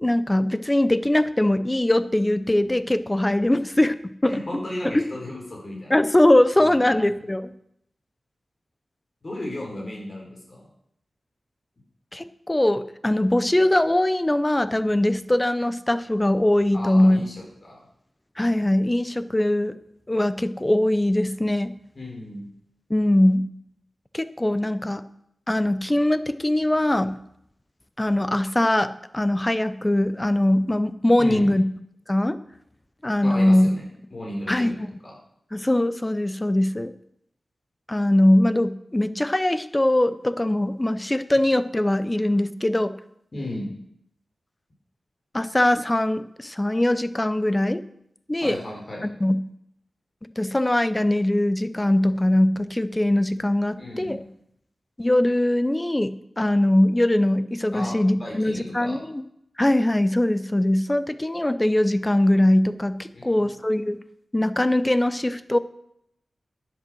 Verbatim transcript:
なんか別にできなくてもいいよっていう体で結構入りますよ。え、ほんとになんか人手不足みたいあ、な。そう、そうなんですよ。結構、あの、募集が多いのは多分レストランのスタッフが多いと思います。はいはい、飲食は結構多いですね。うん。結構なんか、あの、勤務的には、あの、朝、あの、早く、あの、まあ、モーニングの時間、あまあ、ありますよの、ね。モーニングルーはい。ティンとか。あ、そう、そうです、そうです。あの、ま、どめっちゃ早い人とかも、ま、シフトによってはいるんですけど、うん。朝さん、さん、よじかんぐらいはいはで、いはい。あの、と、その間寝る時間とかなんか休憩の時間があっうん。て、夜に、あの、夜の忙しいあ、バイキの時ングとか。間にはいはい、そうですそうです。その時にまたよじかんぐらいとか、結構うん。そういう中抜けのシフト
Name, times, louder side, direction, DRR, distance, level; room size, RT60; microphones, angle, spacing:
voice 1, 0.0-3.9 4.2-5.0 5.9-7.5 12.1-17.2 18.4-19.7 20.1-21.7 22.9-23.4 24.1-25.0 25.5-27.1 28.0-31.6 32.1-32.4 33.0-33.7 34.5-34.9 35.5-36.9 37.9-42.9 45.3-47.8 48.3-48.6 49.0-49.4 50.2-54.2 55.0-59.2 59.6-64.0 64.3-65.6, left 1 dB, 20° left, 13 dB, 0.7 m, -21 dB
voice 2, 4.2-5.9 6.6-6.9 9.2-10.6 16.7-17.3 17.6-17.8 21.9-22.4 31.2-31.5 33.2-33.8 34.1-35.2 43.3-43.7 48.4-49.1 53.8-54.2 57.7-59.0 63.1-63.5, left 1 dB, 50° left, -2 dB, 3.9 m, -34 dB
10.5 x 8.2 x 6.3 m, 0.75 s
cardioid pair, 55°, 0 cm